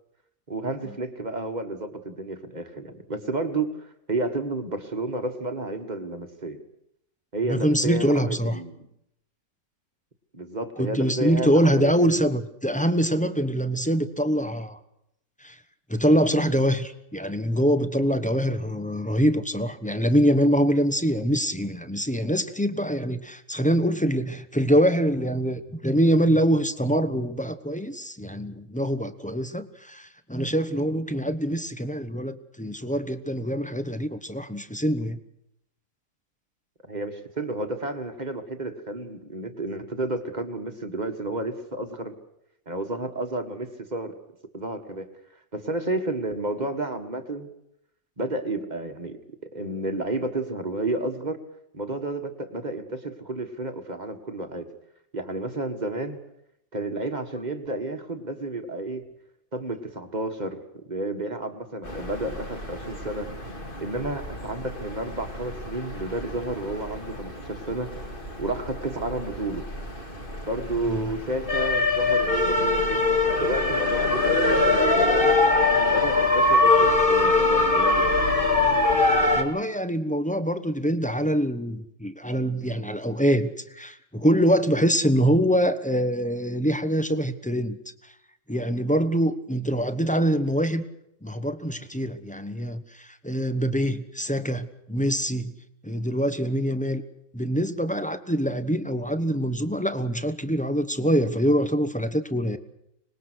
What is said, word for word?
وهانز فليك بقى هو اللي ظبط الدنيا في الاخر يعني. بس برضو هي هتفضل برشلونه راس مالها هيفضل اللمسيه. هي انا كنت مستنيك لمسيه تقولها بصراحه. عمال. بالظبط هي كنت لمسيه، مستنيك هي اللي تقولها، ده عماله اول ت- سبب، ده اهم سبب، ان اللمسيه بتطلع بتطلع بصراحه جواهر، يعني من جوه بتطلع جواهر رهيبه بصراحه. يعني لامين يامال ما هو من لاماسيا، ميسي من لاماسيا، ناس كتير بقى يعني. بس خلينا نقول في ال- في الجواهر اللي يعني لامين يامال لو استمر وبقى كويس، يعني دماغه بقى كويسه، انا شايف ان هو ممكن يعدي ميسي كمان. الولد صغير جدا وبيعمل حاجات غريبه بصراحه، مش في سنه يعني. هي مش في سنه، هو ده فعلا الحاجه الوحيده اللي تخلي ان انت ان انت تقدر تقارنه بميسي دلوقتي، ان هو لسه اصغر. يعني هو ظهر اصغر ما ميسي ظهر ظهر كمان. بس انا شايف ان الموضوع ده عامه بدأ يبقى يعني ان اللعيبه تظهر وهي اصغر. الموضوع ده بدأ بدأ ينتشر في كل الفرق وفي العالم كله عادي. يعني مثلا زمان كان اللعيب عشان يبدأ ياخد لازم يبقى ايه، طب من تسعتاشر بيلعب مثلا او بدأ مثلا في عشرين سنة. انما عندك من اربع خمس سنين مبابي ظهر وهو عنده تمنتاشر سنة وراح خد كاس عالم بطولة. برضو ساكا ظهر وهو صغير جدا. دلوقتي الموضوع عندي بقى ينتشر اكتر، بدأ ينتشر اكتر في السن ده. ولا انت ايه رأيك؟ والله يعني الموضوع برضو ديبند على ال... على ال... يعني على الاوقات. وكل وقت بحس ان هو آه ليه حاجه شبه الترند. يعني برضو انت لو عديت عدد المواهب، ما هو برضو مش كتيره يعني. هي آه، مبابي، ساكا، ميسي، آه، دلوقتي لامين يامال. بالنسبه بقى لعدد اللاعبين او عدد المنظومه، لا هو مش عدد كبير، هو عدد صغير، فيعتبروا فلاتات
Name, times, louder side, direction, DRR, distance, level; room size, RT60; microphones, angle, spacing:
voice 1, 0.5-6.6 7.3-8.9 10.3-12.4 36.9-42.1 42.7-44.1 44.5-45.1 45.5-47.5 48.2-51.4 51.7-54.7 55.1-56.2 56.7-59.0 59.5-63.3 63.8-67.9 68.4-69.7 70.4-75.4 75.9-78.1, right 2 dB, 25° right, 7 dB, 1.8 m, -31 dB
voice 2, 7.5-8.6 10.8-14.8 15.4-15.6 15.9-35.2 70.9-71.1 79.4-88.1 88.5-90.8 91.2-95.5 95.8-97.0 97.3-102.6, equal, 5° left, 10 dB, 0.9 m, -24 dB
sound 1, 61.9-79.4, left 2 dB, 30° left, 2.6 m, -24 dB
25.0 x 20.5 x 6.4 m, 0.79 s
omnidirectional pair, 1.8 m